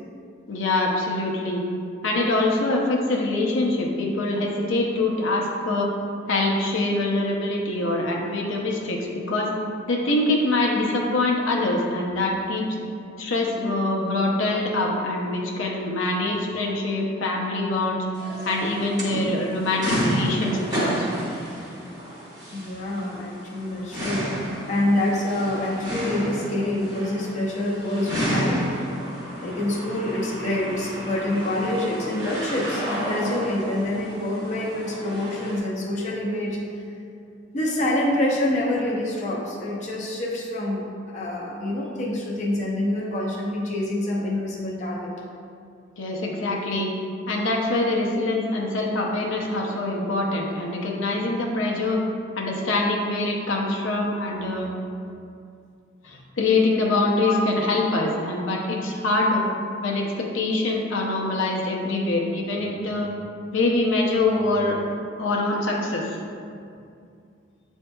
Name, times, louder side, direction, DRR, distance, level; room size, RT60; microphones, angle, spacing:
voice 1, 0.5-1.6 2.0-5.9 6.3-9.5 9.9-12.7 13.2-18.0 18.4-21.1 46.0-46.9 47.3-52.0 52.4-54.7 56.0-59.4 59.8-63.1 63.5-64.8 65.2-66.2, left 2 dB, 80° left, -2 dB, 0.6 m, -24 dB
sound 1, 18.1-35.6, equal, 20° right, 1.0 m, -31 dB
voice 2, 22.5-28.6 29.4-36.6 37.5-45.1 57.2-57.4, left 1 dB, 35° left, -4 dB, 0.5 m, -26 dB
7.7 x 2.7 x 2.2 m, 2.4 s
head